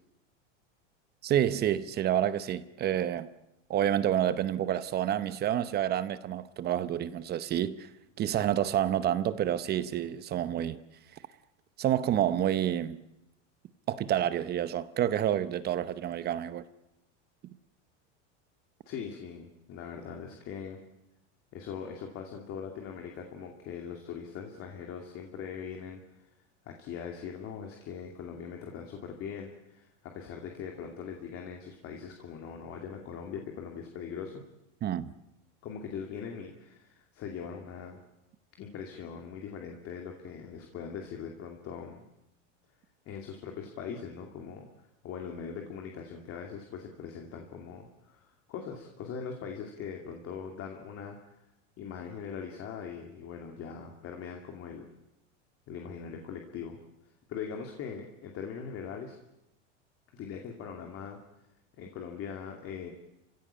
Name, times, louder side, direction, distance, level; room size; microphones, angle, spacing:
voice 1, 1.2-3.3 3.7-7.9 8.2-10.8 11.8-13.0 13.9-16.6 34.8-35.1, right 11 dB, 25° right, 0.8 m, -28 dB
voice 2, 18.9-20.8 21.5-26.3 26.6-34.4 35.6-38.0 38.6-42.0 43.1-51.4 51.8-54.9 55.7-56.8 57.3-59.2 60.1-61.2 61.8-62.9, left 7 dB, 35° left, 2.6 m, -41 dB
29.5 x 16.5 x 8.6 m
supercardioid pair, 145°, 36 cm